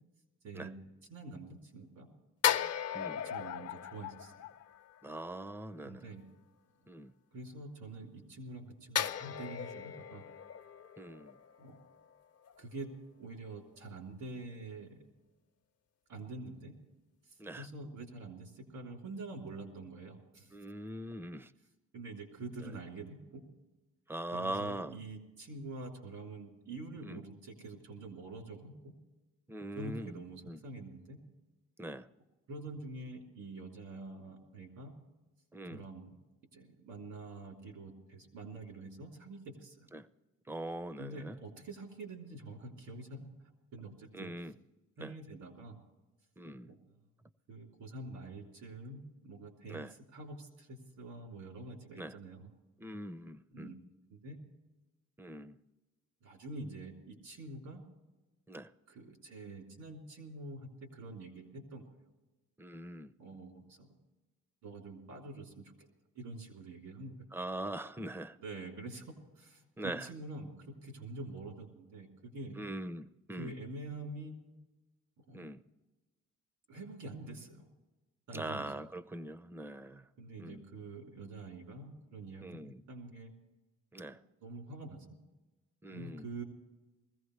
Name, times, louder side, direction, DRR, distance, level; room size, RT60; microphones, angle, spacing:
voice 1, 0.4-0.8 1.1-2.1 3.2-4.5 5.8-6.2 7.3-10.2 11.6-11.8 12.6-15.0 16.1-16.7 17.2-20.5 21.9-23.4 24.3-28.9 29.7-31.2 32.5-34.9 35.7-36.1 36.5-39.9 41.0-43.3 43.7-44.4 45.0-45.8 46.7-46.8 47.5-52.5 53.5-53.8 54.1-54.4 56.2-57.8 58.9-61.9 63.2-63.9 64.6-65.9 66.1-67.2 68.4-72.6 73.4-74.4 75.2-75.5 76.7-77.7 78.3-78.6 80.2-83.3 84.1-85.2 85.9-86.4, right 2 dB, 80° right, 2 dB, 3.4 m, -46 dB
sound 1, 2.4-5.1 9.0-12.2 12.5-12.7, left 9 dB, 55° left, 0.7 m, -36 dB
voice 2, 5.0-6.1 6.9-7.1 11.0-11.4 17.4-17.7 20.5-21.5 22.6-22.7 24.1-24.9 27.0-27.2 29.5-30.6 31.8-32.1 35.5-35.9 39.9-40.1 40.5-41.4 44.1-44.6 45.0-45.1 46.4-46.7 49.7-49.9 52.0-52.2 52.8-53.7 55.2-55.6 58.5-58.7 62.6-63.1 67.3-68.4 69.8-70.1 72.6-73.5 75.3-75.6 78.3-80.1 80.4-80.6 82.4-82.8 83.9-84.2 85.8-86.3, right 1 dB, 10° right, 14 dB, 0.6 m, -42 dB
20.5 x 15.5 x 3.3 m, 1.1 s
cardioid pair, 90°, 30 cm